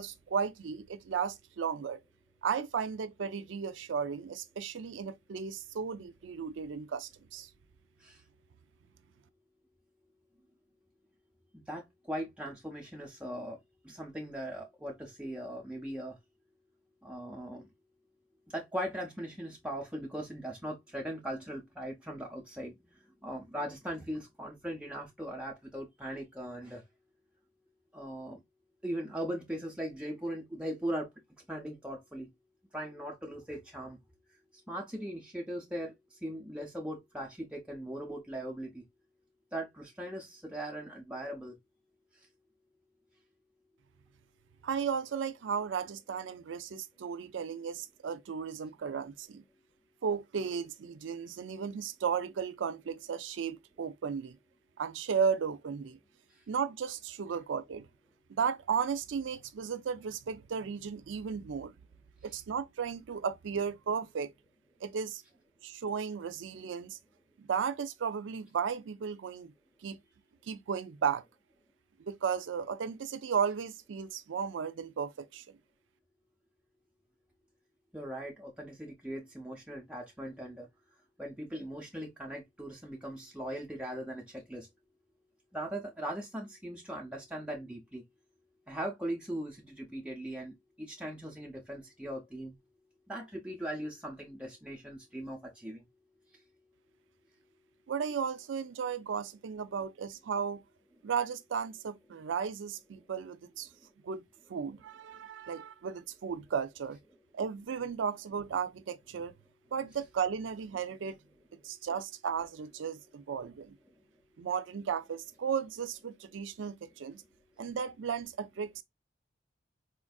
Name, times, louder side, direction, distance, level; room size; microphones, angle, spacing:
voice 1, 0.0-2.0 2.4-7.5 44.6-49.4 50.0-54.4 54.8-56.0 56.5-57.9 58.3-61.7 62.2-64.3 64.8-65.2 65.6-67.0 67.4-69.5 69.8-70.0 70.5-71.2 72.0-75.6 97.9-100.6 101.0-103.7 104.0-104.2 104.5-107.0 107.3-109.3 109.7-111.2 111.6-113.7 114.4-117.2 117.6-118.8, right 6 dB, 75° right, 0.4 m, -35 dB
voice 2, 11.7-13.6 13.8-16.2 17.0-17.7 18.5-22.7 23.2-26.8 27.9-28.4 28.8-31.1 31.5-32.3 32.7-34.0 34.7-35.9 36.2-38.8 39.5-41.6 77.9-80.7 81.2-84.7 85.5-88.0 88.7-92.6 93.1-95.8, right 1 dB, 5° right, 0.5 m, -39 dB
4.3 x 2.5 x 2.2 m
head